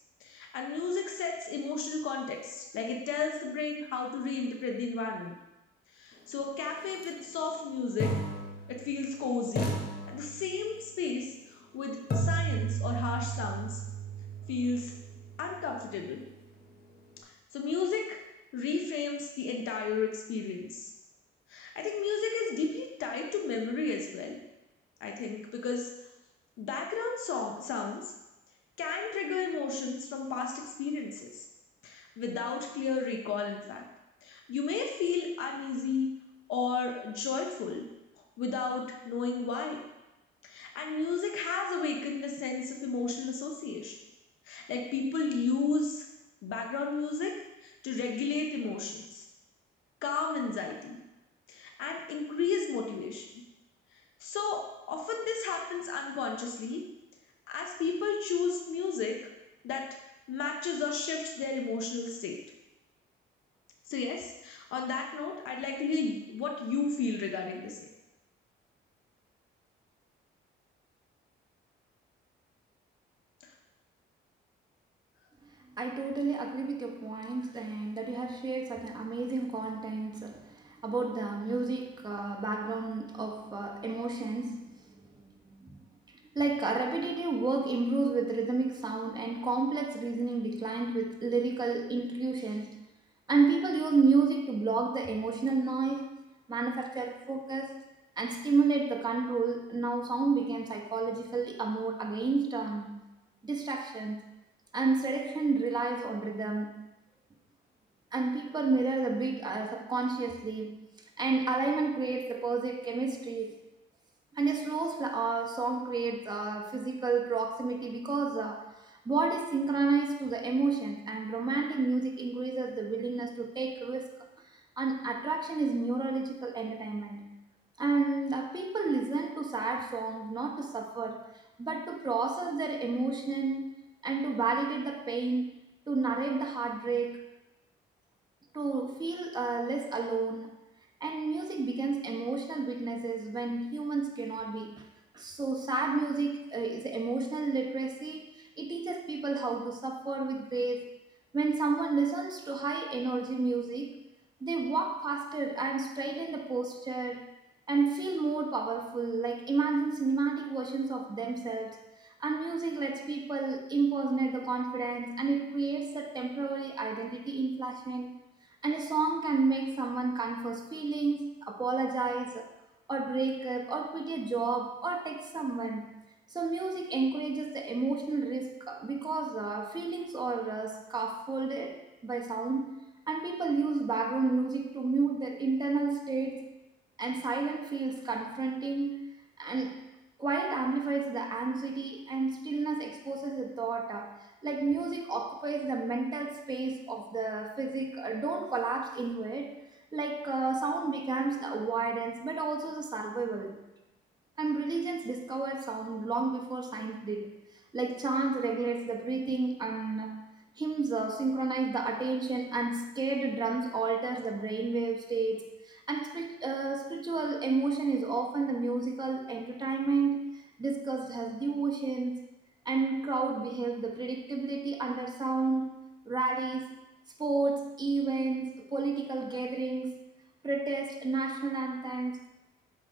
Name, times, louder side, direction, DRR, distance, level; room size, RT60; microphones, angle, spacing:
voice 1, 0.2-5.3 6.0-8.1 8.8-9.8 10.1-13.8 14.5-14.9 15.4-16.2 17.5-18.2 18.5-20.9 21.5-24.4 25.0-25.9 26.6-28.0 28.8-31.4 31.8-33.8 34.2-36.1 36.5-37.8 38.4-39.8 40.4-44.0 44.5-46.1 46.4-47.3 47.6-49.2 50.0-51.0 51.5-53.3 54.2-54.6 54.9-56.8 57.5-59.1 59.6-59.8 60.3-62.4 63.9-67.9, left 5 dB, 85° left, 2 dB, 0.8 m, -33 dB
sound 1, 6.9-7.0 8.0-9.2 9.6-10.8 12.1-16.0, right 3 dB, 50° left, 1.6 m, -34 dB
voice 2, 75.8-85.8 86.1-92.8 93.3-96.1 96.5-97.8 98.2-103.0 103.4-104.2 104.7-106.8 108.1-110.8 111.2-113.6 114.3-124.2 124.8-127.4 127.8-131.3 131.6-133.7 134.0-135.5 135.9-137.2 138.5-140.5 141.0-144.9 145.1-150.8 151.3-153.9 154.4-157.3 157.7-161.8 162.0-168.1 168.6-172.5 172.9-175.9 176.3-182.7 183.1-186.5 187.0-189.1 189.4-189.8 190.2-199.5 199.9-203.6 204.4-210.2 210.6-222.2 222.6-225.7 226.1-226.7 227.2-230.0 230.4-232.3, right 4 dB, 20° right, 2 dB, 1.1 m, -31 dB
8.1 x 3.9 x 5.1 m, 0.98 s
cardioid pair, 90°, 20 cm